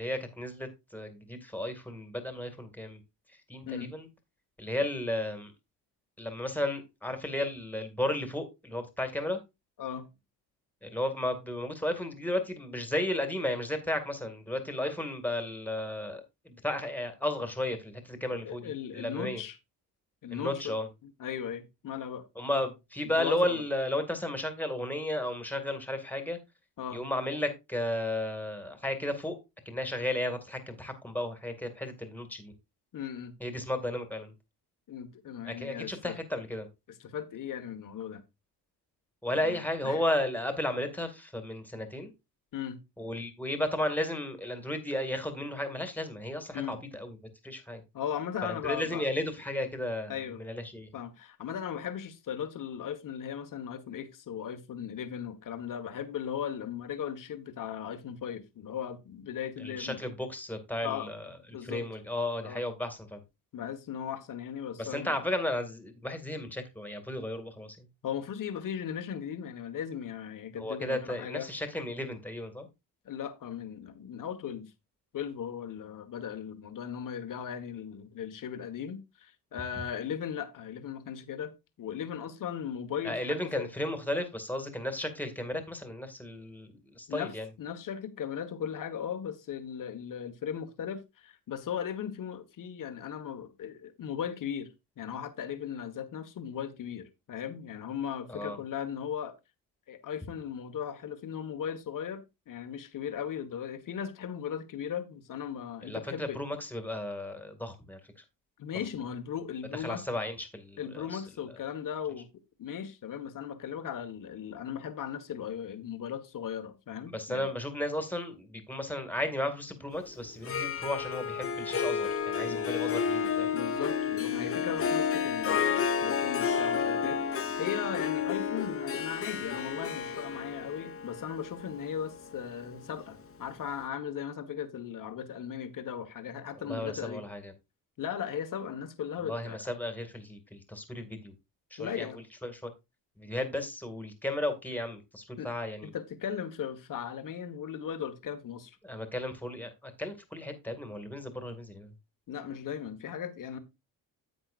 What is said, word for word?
هي كانت نزلت جديد في ايفون، بدأ من ايفون كام خمستاشر امم. تقريبا. اللي هي ال- لما مثلا عارف اللي هي ال- البار اللي فوق اللي هو بتاع الكاميرا، اه. اللي هو ما بيبقى موجود في الايفون الجديد دلوقتي، مش زي القديمه يعني، مش زي بتاعك مثلا دلوقتي الايفون بقى ال- بتاع اصغر شويه في حته الكاميرا اللي فوق دي ال- الاماميه. النوتش. النوتش النوتش اه. ايوه ايوه، مالها بقى؟ هما في بقى اللي بتبقى هو اصغر. ال- لو انت مثلا مشغل اغنيه او مشغل مش عارف حاجه، اه. يقوم عامل لك آه، حاجه كده فوق اكنها شغاله، يعني بتتحكم تحكم بقى وحاجه كده في حته النوتش دي. امم. هي دي سمارت دايناميك ايلاند. انت اكيد أكيد يعني شفتها في است- حته قبل كده. استفدت ايه يعني من الموضوع ده؟ ولا اي يعني. حاجه، هو ابل عملتها في من سنتين. امم. وال- وايه بقى، طبعا لازم الاندرويد ي- ياخد منه حاجه ملهاش لازمه، هي اصلا حاجه امم. عبيطه قوي ما تفرقش في حاجه. هو عامة انا فالاندرويد بقى, لازم بقى يقلده في حاجه كده ايوه، من لا شيء. فاهم. عامة انا ما بحبش ستايلات الايفون اللي هي مثلا ايفون اكس وايفون احداشر والكلام ده. بحب اللي هو لما رجعوا للشيب بتاع ايفون خمسة، اللي هو بداية اللي الشكل البوكس بتاع ال- اه الفريم بالظبط. وال... اه آه، دي اه، حقيقه وبقى احسن فعلا. بحس ان هو احسن يعني، بس بس انت على فكره انا ز- الواحد زهق من شكله يعني، المفروض يغيره بقى خلاص يعني. هو المفروض يبقى فيه جنريشن جديد يعني، لازم يعني هو يجددوا كده ت- يعملوا نفس حاجة. الشكل من حداشر تقريبا صح؟ لا، من من اول اتناشر. اتناشر هو اللي بدأ الموضوع ان هم يرجعوا يعني لل- للشيب القديم. آه حداشر لا، حداشر ما كانش كده، و11 اصلا موبايل آه، في حد احداشر كان ذاته. فريم مختلف، بس قصدي كان نفس شكل الكاميرات مثلا، نفس ال- الستايل نفس يعني. نفس شكل الكاميرات وكل حاجه، اه، بس ال- ال- الفريم مختلف. بس هو حداشر في م- في يعني انا م- موبايل كبير يعني، هو حتى حداشر ذات نفسه موبايل كبير، فاهم يعني. هما الفكره اه كلها ان هو ايفون الموضوع حلو فيه ان هو موبايل صغير يعني، مش كبير قوي للدرجه دي. في ناس بتحب الموبايلات الكبيره، بس انا ما انت على فكره بتحب. برو ماكس بيبقى ضخم يعني الفكره. ضخم. ماشي، ما هو البرو بيبقى البرو داخل على ماكس. السبعة انش في البرو ال- ماكس والكلام ده و... الشاشه. ماشي تمام، بس انا بكلمك على ال... ال... انا بحب عن نفسي ال- الموبايلات الصغيره، فاهم بس انا يعني. بشوف ناس اصلا بيكون مثلا عادي معاه فلوس البرو ماكس، بس بيروح يجيب برو عشان هو بيحب الشاشه اصغر، يعني عايز الموبايل يبقى اصغر في ايده فاهم. بالظبط بالظبط، ما هي فكره في نسبه التلاتين وبتاع ومش عارف ايه. هي يعني ايفون يعني انا عادي، انا والله مش فارقه معايا قوي، بس انا بشوف ان هي بس آه، سابقه، عارفه عامل زي مثلا فكره العربيات الالماني وكده وحاجات، حتى والله ولا الموبايلات سابقه القديمه. ولا حاجه. لا لا، هي سابقه، الناس كلها بت... والله ما سابقه غير في ال- في التصوير الفيديو. مش هقول لا لك يعني، يا هقول شويه شويه فيديوهات بس، والكاميرا اوكي يا عم التصوير بتاعها انت يعني. بتتكلم في, في عالميا وورلد وايد ولا بتتكلم في مصر؟ انا بتكلم في يعني بتكلم في كل حته يا ابني، ما هو اللي بينزل بره اللي بينزل هنا. لا مش دايما، في حاجات يعني.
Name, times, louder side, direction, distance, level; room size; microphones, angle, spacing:
voice 1, 0.0-3.0 3.3-4.1 4.6-5.5 6.2-9.4 10.8-19.4 20.3-20.9 22.4-26.4 26.9-29.4 29.7-32.5 33.4-34.3 35.4-36.7 39.2-42.1 43.0-47.2 47.4-47.8 48.4-50.9 59.6-63.2 64.8-67.9 70.5-72.7 83.0-87.5 98.3-98.6 105.8-108.2 109.7-111.2 117.1-123.5 136.5-137.5 139.2-141.3 141.7-142.7 143.2-145.9 148.8-151.9, left 1 dB, 5° left, 2.1 m, -34 dB
voice 2, 18.4-19.6 20.2-20.8 21.0-22.2 23.0-23.6 26.8-27.0 32.9-33.3 34.9-36.2 37.0-38.2 39.3-40.0 42.5-42.8 46.5-46.8 47.9-49.1 50.1-50.4 50.9-60.0 60.8-61.1 61.5-61.8 62.4-62.6 63.5-65.1 68.0-71.5 73.0-74.7 75.1-81.5 81.8-83.7 87.1-87.3 87.6-99.3 99.9-106.4 108.6-110.0 110.8-112.3 112.6-117.5 122.5-122.6 123.5-137.2 138.0-139.6 141.8-142.2 145.4-145.5 145.8-148.8 152.3-153.6, left 8 dB, 50° left, 1.5 m, -37 dB
Harp, 120.3-133.2, left 7 dB, 35° left, 1.4 m, -31 dB
10.5 x 7.8 x 2.5 m
cardioid pair, 95°, 40 cm